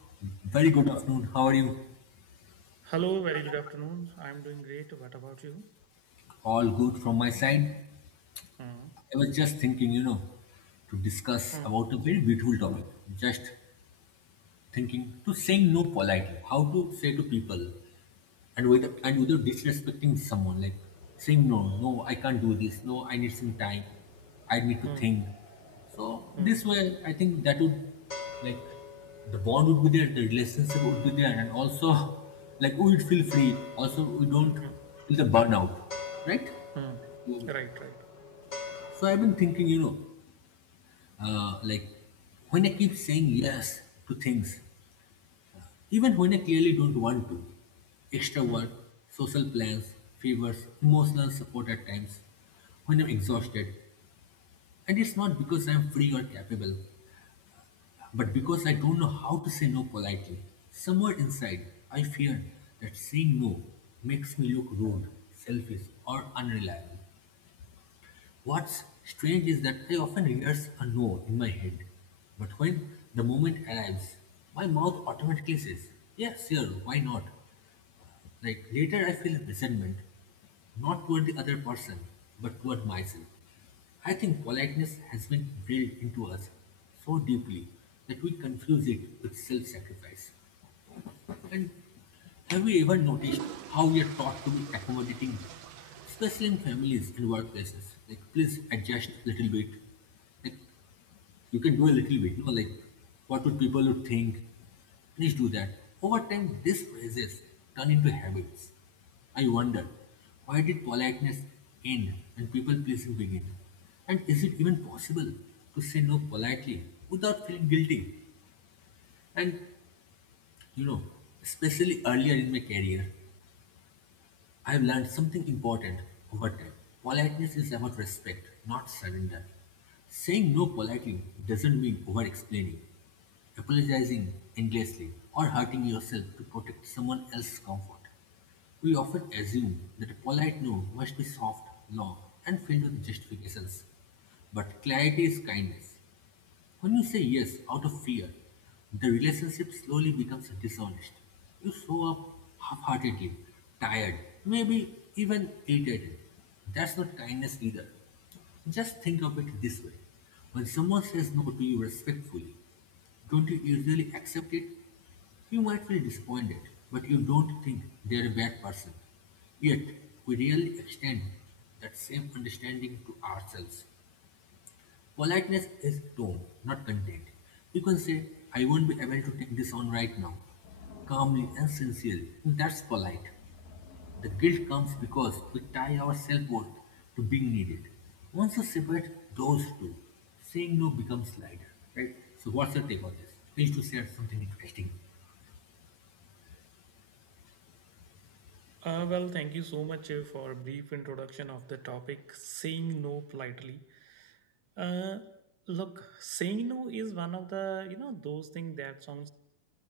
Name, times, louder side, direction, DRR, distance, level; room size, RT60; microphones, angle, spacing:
voice 1, 0.2-1.8 6.4-7.8 8.4-8.5 9.1-10.2 10.9-13.5 14.7-17.7 18.6-20.8 21.2-23.8 24.5-25.3 26.0-27.8 28.4-28.6 29.3-32.1 32.6-34.6 35.1-35.7 36.3-36.4 37.3-37.5 39.0-40.0 41.2-41.9 42.5-44.6 45.5-47.5 48.1-48.7 49.1-49.9 50.2-52.2 52.9-53.7 54.9-56.8 58.0-60.4 60.7-61.6 61.9-62.4 62.8-63.6 64.0-65.1 65.4-67.0 68.0-68.1 68.5-71.8 72.4-72.9 73.1-74.2 74.5-75.8 76.2-77.2 78.4-80.0 80.8-82.1 82.4-83.3 84.0-86.4 87.1-87.7 88.1-90.3 90.9-91.7 92.5-93.4 93.7-95.4 96.1-99.7 100.4-100.5 101.5-102.7 103.3-104.4 105.2-105.7 106.0-107.4 107.8-108.7 109.3-109.9 110.5-111.4 111.8-113.5 114.1-115.4 115.7-118.1 119.3-119.6 120.8-121.0 121.4-123.1 124.6-126.0 126.3-126.7 127.0-128.4 128.6-129.4 130.1-132.8 133.6-138.0 138.8-141.6 141.9-142.2 142.4-143.8 144.5-145.8 146.8-148.3 148.9-151.1 151.6-152.2 152.6-153.4 153.8-156.2 156.7-157.9 158.3-159.9 160.5-162.5 163.3-164.7 165.5-166.6 166.9-168.9 169.6-169.8 170.3-171.3 171.8-173.8 175.2-177.2 177.7-180.4 181.1-183.2 184.2-186.7 187.2-187.8 188.3-189.1 189.4-190.0 190.5-192.1 192.4-193.3 193.6-194.9, left 9 dB, 60° left, 11 dB, 2.8 m, -29 dB
voice 2, 2.8-5.7 8.6-8.9 11.5-11.7 19.0-19.1 24.8-25.1 26.1-26.6 34.6-34.7 36.7-37.0 37.5-38.0 48.5-48.7 53.3-53.5 64.8-65.0 198.8-204.4 204.8-205.3 205.7-209.3, right 7 dB, 55° right, 13 dB, 1.2 m, -36 dB
sound 1, 20.7-39.7, left 4 dB, 30° left, 4.5 m, -45 dB
sound 2, 91.5-91.7 92.8-97.4, right 10 dB, 70° right, 2.6 m, -44 dB
sound 3, 180.6-186.0, left 3 dB, 80° left, 5.0 m, -49 dB
29.0 x 26.0 x 7.1 m, 0.83 s
omnidirectional pair, 3.9 m